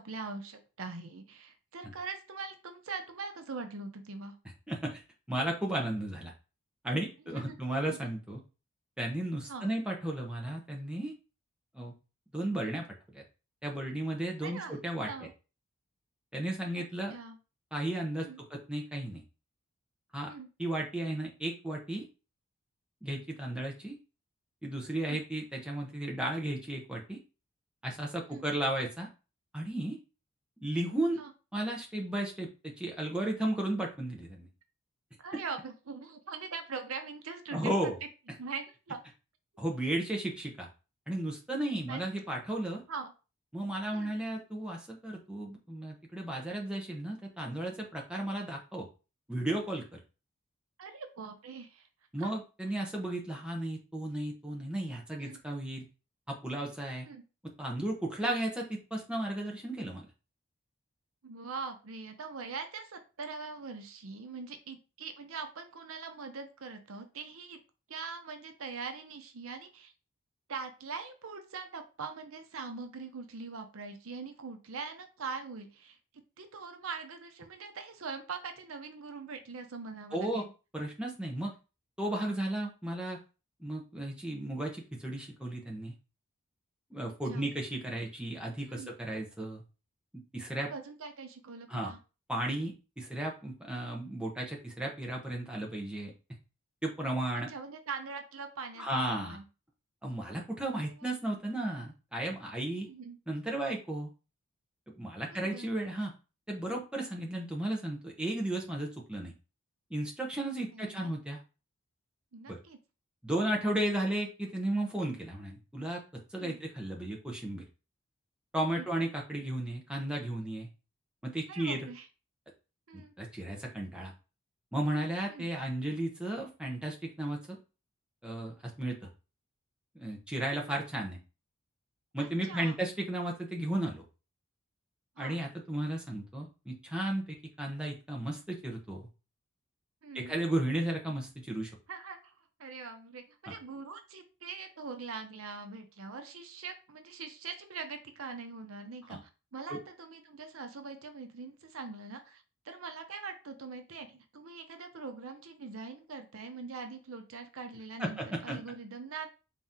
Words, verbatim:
आपल्या आवश्यकता आहे. तर हं. खरंच तुम्हाला तुमचं तुम्हाला कसं वाटलं होतं तेव्हा? मला खूप आनंद झाला आणि अ, तुम्हाला सांगतो त्यांनी नुसतं हां. नाही पाठवलं मला त्यांनी अ, दोन बरण्या पाठवल्यात. त्या बरणीमध्ये दोन बरं. छोट्या वाट्या आहेत. हां. त्यांनी सांगितलं, अच्छा. "काही अंदाज हं. चुकत नाही, काही नाही. हां, हं. ही वाटी आहे ना, एक वाटी घ्यायची तांदळाची, ती दुसरी आहे हं. ती त्याच्यामध्ये ती डाळ घ्यायची एक वाटी, असा-असा हं. कुकर लावायचा आणि लिहून हां. मला स्टेप बाय स्टेप त्याची अल्गोरिथम करून पाठवून दिली त्यांनी. अरे बापरे! म्हणजे त्या प्रोग्रामिंगच्या हो. स्टुडंट होते नाही का? हो, बी-एडच्या शिक्षिका आणि नुसतं नाही मला हे अच्छा. पाठवलं. हां. मग मला हं. म्हणाल्या, "तू असं कर, तू अ, तिकडे बाजारात जाशील ना, त्या तांदळाचे प्रकार मला दाखव. व्हिडिओ कॉल कर." अरे बापरे! मग त्यांनी असं बघितलं, हा नाही, तो नाही, तो नाही. नाही ह्याचा हं. गिचका होईल, हा पुलावचा आहे. हं. मग तांदूळ कुठला घ्यायचा तिथपासून मार्गदर्शन केलं मला. बापरे! आता वयाच्या सत्तराव्या वर्षी म्हणजे इतकी म्हणजे आपण कोणाला मदत करत आहोत, तेही इतक्या म्हणजे तयारीनिशी आणि त्यातलाही पुढचा टप्पा म्हणजे सामग्री कुठली वापरायची आणि कुठल्यानं काय होईल. किती थोर मार्गदर्शन म्हणजे आता हे स्वयंपाकाचे नवीन गुरु भेटले असं म्हणावं हो, लागेल. प्रश्नच नाही. मग तो भाग झाला. मला मग ह्याची मुगाची खिचडी शिकवली त्यांनी. अ, अच्छा. फोडणी कशी करायची, आधी हं. कसं करायचं. तिसऱ्या मग अजून काय काय शिकवलं हां, पुन्हा? पाणी तिसऱ्या अ, बोटाच्या तिसऱ्या पेरापर्यंत आलं पाहिजे. ते प्रमाण अच्छा, म्हणजे तांदळातलं पाण्याचं हां. प्रमाण. मला कुठं माहीतच वाह! नव्हतं ना. कायम आई, हं, हं. नंतर बायको. मला करायची वेळ हां, ते बरोबर सांगितलं आणि तुम्हाला सांगतो एक दिवस माझं चुकलं नाही. इन्स्ट्रक्शनच इतक्या अरे छान वाह! होत्या. बरं. नक्कीच. दोन आठवडे झाले, की त्यांनी मग फोन केला. म्हणाले, "तुला कच्चं हं, काहीतरी खाल्लं पाहिजे, कोशिंबीर. हं. टोमॅटो आणि काकडी घेऊन ये, कांदा घेऊन ये. मग ते अरे चीर." बापरे! अ, हं, मला चिरायचा कंटाळा. मग म्हणाल्या, हं. "ते अंजलीचं फॅन्टास्टिक नावाचं अ, आज मिळतं. अ, चिरायला फार छान आहे." मग ते मी अच्छा. फॅन्टास्टिक नावाचं ते घेऊन आलो. आणि हां. आता तुम्हाला सांगतो, मी छानपैकी कांदा इतका मस्त चिरतो. हं. एखाद्या गृहिणीसारखा मस्त चिरू शकतो. अरे बापरे! हां. म्हणजे गुरुच इतके थोर लागल्या भेटल्यावर शिष्य म्हणजे शिष्याची प्रगती का नाही होणार, नाही का? हां. मला तर आता तुम्ही तुमच्या सासूबाईच्या मैत्रिणीचं सांगलं ना, तर मला काय वाटत होतं माहिती आहे, तुम्ही एखाद्या प्रोग्रामची डिझाइन करताय म्हणजे आधी फ्लोचार्ट काढलेला, नंतर अल्गोरिदम ना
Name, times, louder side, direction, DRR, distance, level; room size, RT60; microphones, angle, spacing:
voice 1, 0.0-4.3 7.3-7.5 7.9-8.0 9.5-9.7 14.4-14.8 15.1-15.3 17.1-17.4 18.2-18.4 20.3-20.5 25.1-25.2 28.3-28.4 31.2-31.3 35.2-37.9 38.4-39.0 41.9-42.0 42.9-43.1 43.9-44.1 50.8-51.9 52.2-52.3 55.2-55.4 57.1-57.2 58.2-58.3 61.2-67.6 67.9-69.9 70.5-76.0 76.4-80.5 87.3-87.5 88.7-88.9 90.5-92.0 97.5-99.4 102.8-103.2 105.3-105.7 109.2-109.3 110.7-111.1 112.3-112.8 116.4-116.6 118.8-118.9 121.5-122.1 122.9-123.1 125.3-125.5 130.7-130.8 132.2-132.7 135.2-135.3 140.0-140.4 141.9-142.3 142.6-149.2 149.5-159.3, right 4 dB, 80° right, 6 dB, 0.7 m, -42 dB
voice 2, 4.7-5.0 5.3-6.3 6.8-8.4 9.0-11.1 11.7-11.9 12.3-12.9 13.1-13.2 13.6-15.1 16.3-17.1 17.7-19.2 20.1-20.3 20.6-22.1 23.0-24.0 24.6-27.2 27.8-29.1 29.5-30.0 30.6-31.2 31.5-34.5 35.3-35.4 37.5-38.0 39.6-40.7 41.1-42.8 43.5-48.9 49.3-50.0 52.1-55.9 56.3-57.1 57.6-60.1 80.1-80.5 80.7-81.5 82.0-83.2 83.6-85.9 86.9-89.6 90.1-90.7 91.7-91.9 92.3-96.1 96.8-97.5 98.8-99.4 100.0-102.9 103.3-104.1 104.9-106.1 106.5-109.3 109.9-111.4 112.5-112.6 113.2-117.6 118.5-120.7 121.2-121.9 122.9-124.1 124.7-127.6 128.2-129.0 129.9-131.2 132.1-134.0 135.2-137.2 137.6-139.1 140.1-141.7 143.5-143.6 149.1-149.2 149.7-149.8 158.0-158.6, right 1 dB, 5° right, -1 dB, 0.9 m, -34 dB
4.0 x 2.9 x 3.7 m, 0.32 s
head